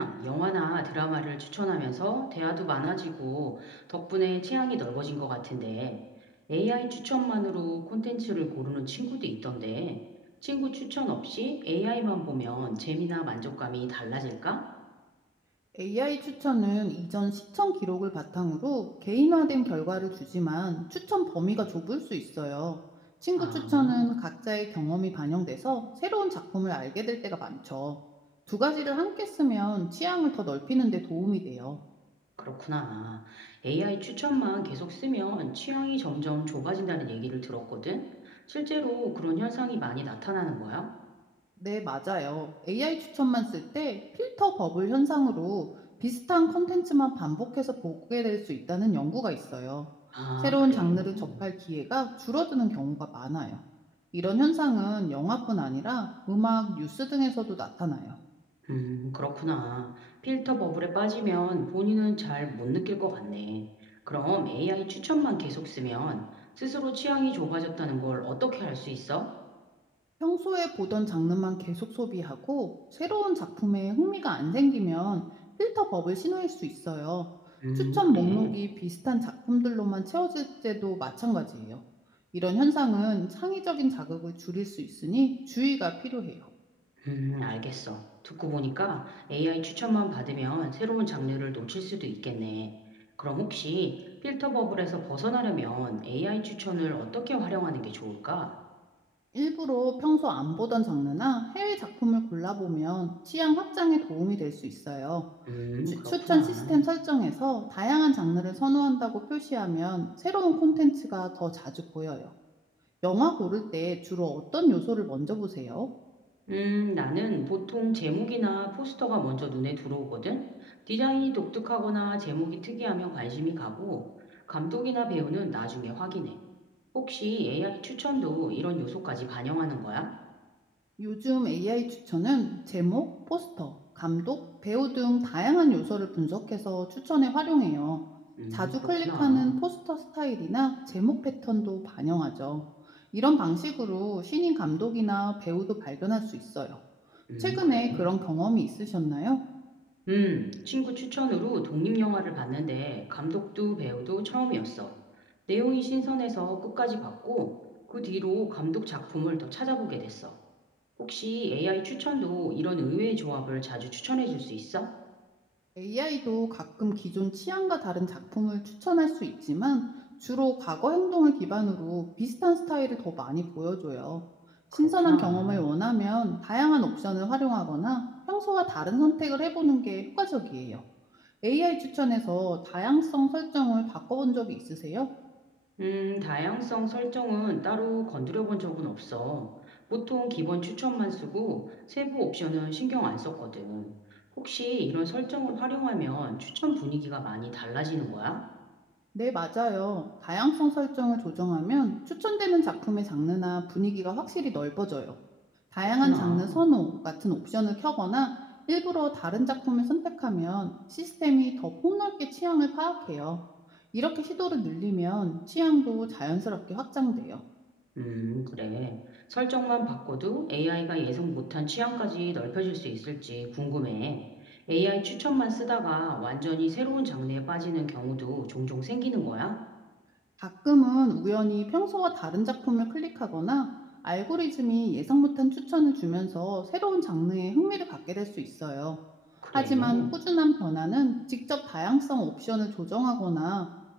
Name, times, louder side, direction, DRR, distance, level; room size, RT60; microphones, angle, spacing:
voice 1, 0.0-6.0 6.5-10.0 10.4-14.6 23.4-24.0 32.4-40.9 50.1-51.4 58.7-63.6 64.1-66.2 66.6-69.3 77.6-78.5 87.0-92.7 93.2-93.9 94.2-98.5 105.5-106.8 116.5-124.0 124.5-126.4 126.9-130.1 138.4-138.7 139.0-139.5 147.3-148.1 150.1-154.9 155.5-157.5 157.9-160.3 161.1-164.9 174.7-174.8 175.0-175.6 185.8-191.6 191.9-193.9 194.4-198.4 206.0-206.5 218.0-219.0 219.3-229.6 239.4-240.1, right 2 dB, 65° right, 5 dB, 1.4 m, -31 dB
voice 2, 15.7-22.8 23.2-28.0 28.5-31.8 41.6-45.7 46.0-49.9 50.4-53.6 54.1-58.2 70.2-75.2 75.6-77.3 77.8-81.8 82.3-86.3 99.3-105.2 105.9-112.3 113.0-115.9 131.0-138.0 138.5-142.6 142.9-146.8 147.4-149.4 165.8-169.8 170.2-174.2 174.7-180.8 181.4-185.1 199.1-205.2 205.7-208.3 208.7-213.4 213.9-217.4 230.4-233.7 234.0-239.0 239.5-243.7, right 1 dB, 20° right, 5 dB, 0.5 m, -28 dB
29.5 x 13.0 x 3.2 m, 1.3 s
head